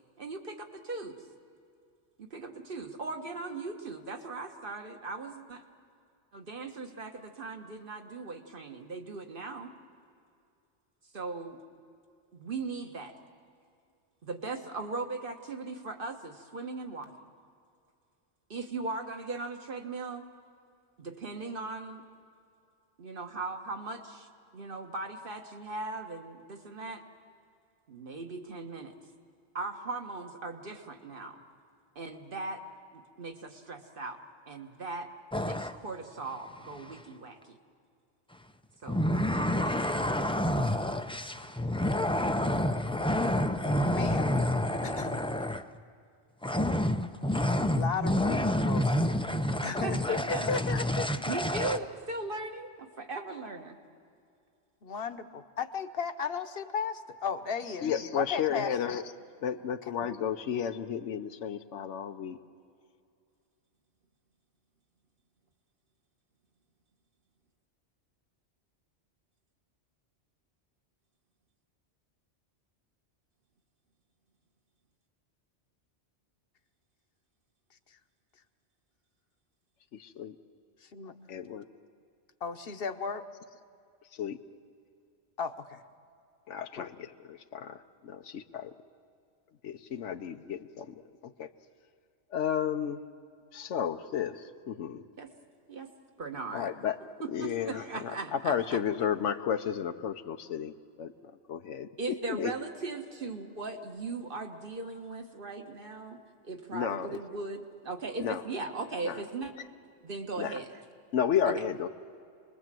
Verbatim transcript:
and you pick up the twos. You pick up the twos, or get on YouTube. That's where I started. I was not, you know, dancers back at the time did not do weight training. They do it now. So we need that. The best aerobic activity for us is swimming and walking. If you are going to get on a treadmill, depending on, you know, how, how much, you know, body fat you have and this and that, maybe ten minutes. Our hormones are different now, and that makes us stressed out, and that makes cortisol go wicky-wacky. So. Still learning, a forever learner. Wonderful. I think Pat, I don't see Pastor. Oh, there he is. Yes, my Sherry had her. Let, let the wife go. She hasn't hit me in the same spot all week. She's asleep. She at work. Oh, she's at work? Sleep. Oh, okay. I was trying to get her to respond. No, she's probably, she might be getting something done. Okay. Um, so, sis. Mm-hmm. Yes, yes, Bernard. All right, but, yeah, I, I probably should reserve my questions in a personal setting, but uh, go ahead. If they're relative to what you are dealing with right now, it probably no. would. Okay, if no. it's, yeah, okay, no. if it's not, then go no. ahead. No, we already okay. had though.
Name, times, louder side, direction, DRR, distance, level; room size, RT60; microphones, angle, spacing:
voice 1, 0.2-1.2 2.2-5.6 6.3-9.7 11.1-11.6 12.3-13.1 14.2-17.1 18.5-20.2 21.0-22.0 23.0-24.3 24.5-27.0 27.9-28.9 29.5-31.4 31.9-32.6 32.9-34.2 34.5-35.1 35.4-37.6 38.8-40.1 44.7-45.1 49.6-53.8 95.2-95.3 95.7-95.9 96.2-96.7 97.2-98.8 102.0-106.2 106.4-109.5 110.0-110.8, right 3 dB, 50° right, 5 dB, 1.6 m, -39 dB
sound 1, 35.3-35.7 38.9-45.8 46.4-51.8, left 1 dB, 10° left, 0.3 m, -28 dB
voice 2, 43.6-44.4 44.8-45.2 47.7-49.2 49.6-51.1 54.8-57.9 58.2-58.7 80.9-81.1 82.4-83.2 85.4-85.8 86.8-86.9, left 6 dB, 55° left, 9 dB, 1.1 m, -35 dB
voice 3, 57.8-59.0 59.4-62.4 79.9-80.4 81.3-81.7 84.1-84.4 86.5-88.7 89.6-91.5 92.3-93.0 93.5-95.0 96.5-97.0 97.3-101.9 102.3-102.5 106.7-107.2 108.2-108.4 109.0-109.2 110.4-110.6 111.1-111.9, left 8 dB, 90° left, 8 dB, 1.1 m, -33 dB
28.5 x 21.0 x 7.6 m, 2.4 s
omnidirectional pair, 1.2 m